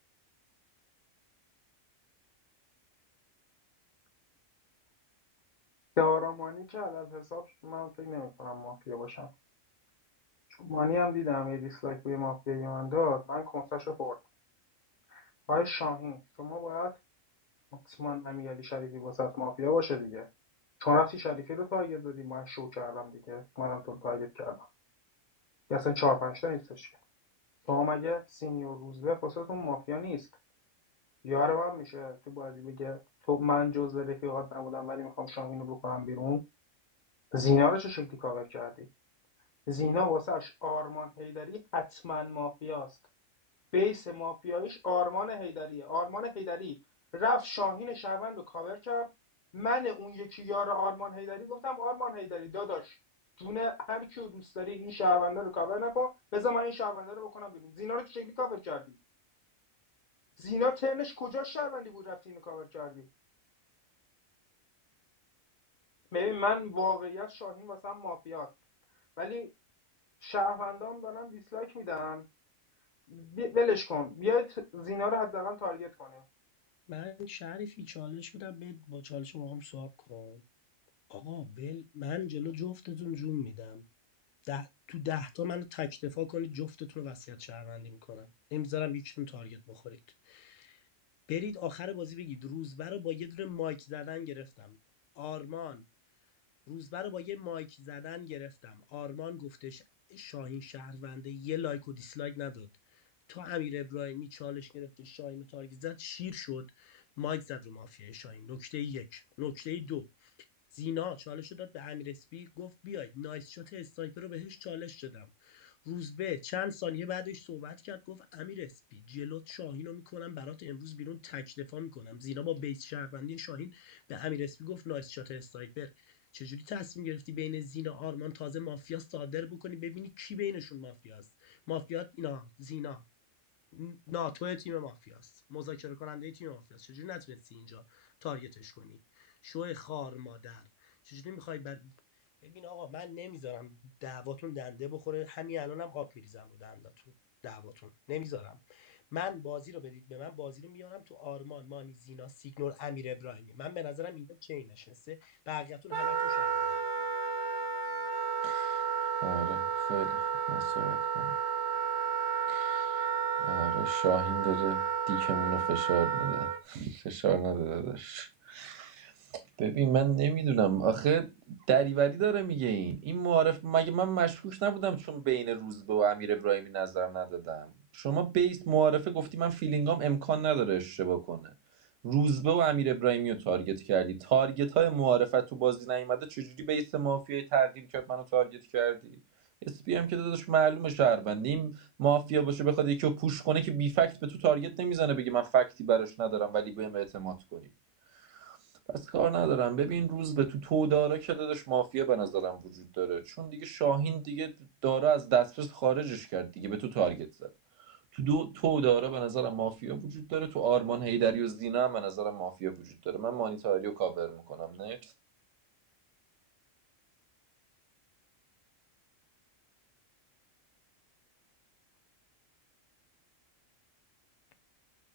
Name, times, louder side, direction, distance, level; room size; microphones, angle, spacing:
voice 1, 6.0-9.3 10.6-14.2 15.1-15.2 15.5-16.9 18.0-20.3 20.8-24.7 25.7-26.9 27.7-30.3 31.2-33.0 33.3-36.4 37.3-38.9 39.7-42.9 43.7-46.8 47.1-49.1 49.5-52.9 53.4-58.8 60.4-63.0 66.1-68.5 69.2-69.5 70.2-72.2 73.1-76.2, left 4 dB, 55° left, 0.5 m, -32 dB
voice 2, 76.9-80.4 81.1-83.8 84.4-90.0 90.3-90.8 91.3-94.8 95.2-95.8 96.7-99.8 100.1-103.0 103.3-110.3 110.7-133.0 133.7-141.9 142.4-146.9 147.4-156.8, left 9 dB, 80° left, 0.9 m, -40 dB
Wind instrument woodwind instrument, 155.9-166.6, right 7 dB, 25° right, 0.6 m, -31 dB
voice 3, 158.4-158.8 159.2-159.6 159.9-160.2 160.5-161.3 162.5-163.0 163.5-169.1 169.6-181.5 182.0-189.2 189.7-197.6 198.5-198.6 198.9-204.5 204.8-207.5 208.1-215.0, right 8 dB, 70° right, 0.9 m, -29 dB
2.4 x 2.4 x 3.7 m
omnidirectional pair, 1.3 m